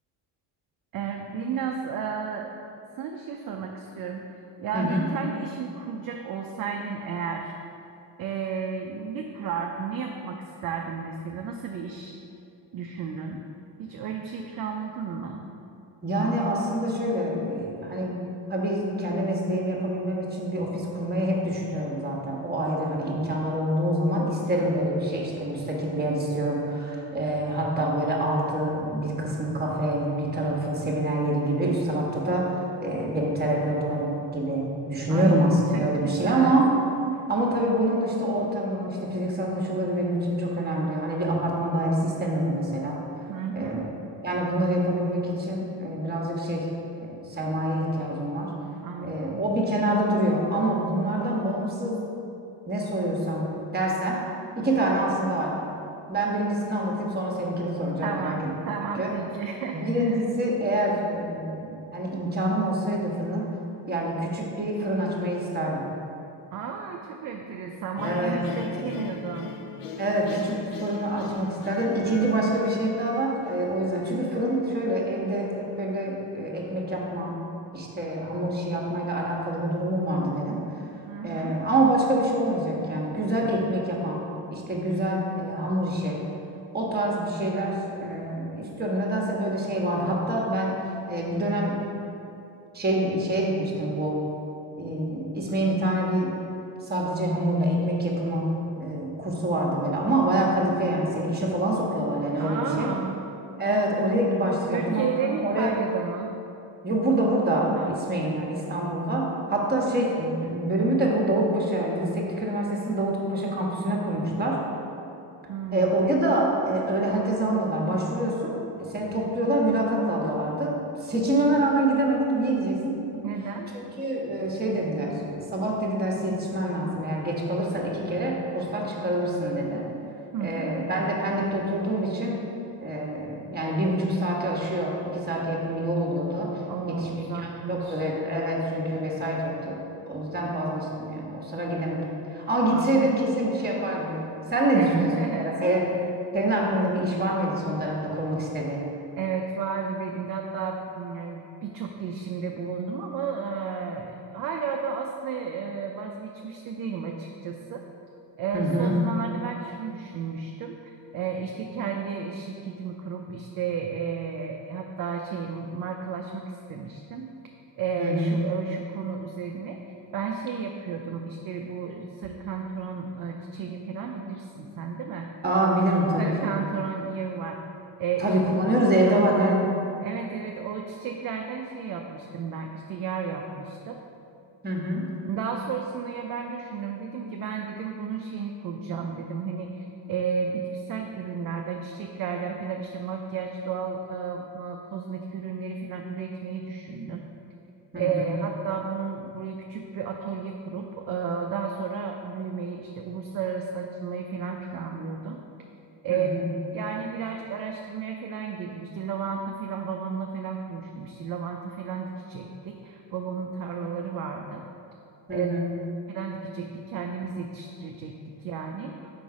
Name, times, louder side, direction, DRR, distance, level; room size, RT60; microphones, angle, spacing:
voice 1, 0.9-2.6 3.0-4.3 4.6-7.5 8.2-12.2 12.7-13.4 13.8-15.4 35.1-36.7 37.1-37.2 43.3-43.9 48.8-49.4 58.0-60.2 66.5-69.5 81.1-81.6 102.4-103.2 104.7-106.3 107.7-107.9 108.2-108.7 115.5-115.9 123.2-123.7 130.3-130.8 136.7-138.0 142.7-143.3 143.6-143.7 144.7-145.8 149.2-157.8 158.4-167.3 167.8-175.3 176.2-177.6 178.0-179.2 180.0-184.0 185.2-197.2 198.0-205.4 206.0-206.3 206.7-214.6 215.3-215.5 216.1-219.0, right 6 dB, 45° right, 2 dB, 0.5 m, -33 dB
voice 2, 16.0-18.2 18.5-36.7 37.3-43.0 43.5-43.9 44.2-46.6 47.0-48.5 49.0-52.0 52.7-54.2 54.6-55.6 56.1-58.5 58.9-59.1 59.7-63.4 63.8-65.8 68.0-68.4 70.0-77.3 77.7-80.8 81.2-84.2 84.5-86.2 86.7-91.8 92.7-94.2 94.8-96.3 96.8-98.5 98.8-102.9 103.6-105.7 106.8-114.6 115.7-118.5 118.8-120.7 121.0-123.2 124.0-129.9 130.4-132.4 132.8-136.6 136.9-137.3 137.7-139.8 140.1-142.0 142.3-145.9 146.3-148.8 158.5-158.9 168.0-168.3 175.4-176.5 178.2-179.7 184.6-185.0 197.9-198.3 206.1-206.5 215.3-215.7, right 1 dB, 20° right, -2 dB, 1.3 m, -26 dB
sound 1, 68.0-75.1, left 4 dB, 60° left, 0.7 m, -39 dB
5.1 x 3.8 x 4.8 m, 2.7 s
supercardioid pair, 80°, 48 cm